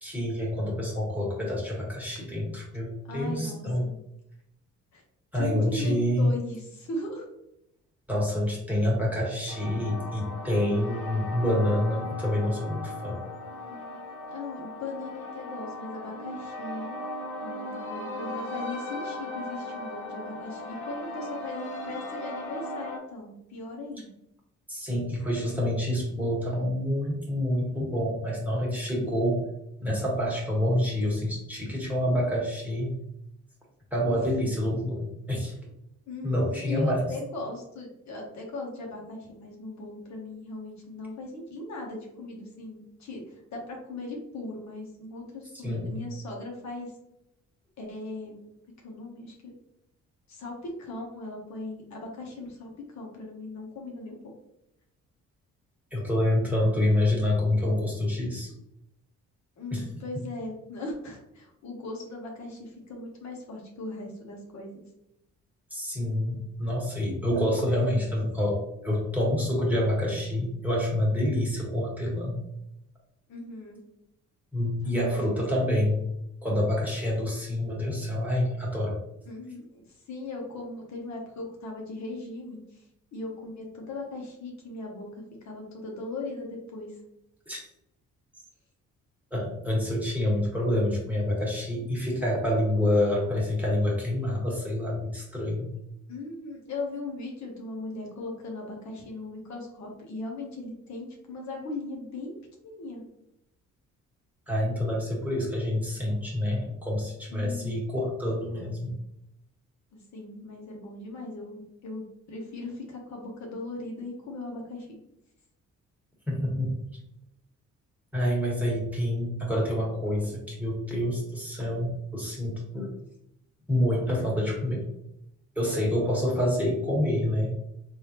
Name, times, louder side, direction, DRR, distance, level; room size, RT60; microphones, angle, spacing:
voice 1, 0.0-3.9 5.3-6.3 8.1-13.2 24.7-29.4 29.8-32.9 33.9-35.5 36.2-37.1 45.6-45.9 55.9-58.5 59.7-59.9 65.7-72.4 74.5-76.1 76.4-79.0 87.5-87.6 89.3-95.7 104.5-108.9 116.3-116.8 118.1-122.9 123.7-124.8 125.5-127.5, left 1 dB, 5° right, -4 dB, 1.4 m, -27 dB
voice 2, 3.1-4.0 4.9-5.0 5.4-7.3 13.7-13.9 14.3-17.0 17.4-24.1 36.1-46.9 47.8-48.3 48.8-49.5 50.3-54.2 59.6-64.8 73.3-73.8 74.8-75.6 79.3-82.8 83.1-87.0 96.1-102.3 102.6-103.0 107.3-107.8 109.9-115.0, left 2 dB, 65° left, -1 dB, 1.0 m, -38 dB
sound 1, 9.5-23.0, left 1 dB, 90° left, 0.9 m, -37 dB
3.4 x 2.7 x 2.9 m, 0.81 s
cardioid pair, 90°, 30 cm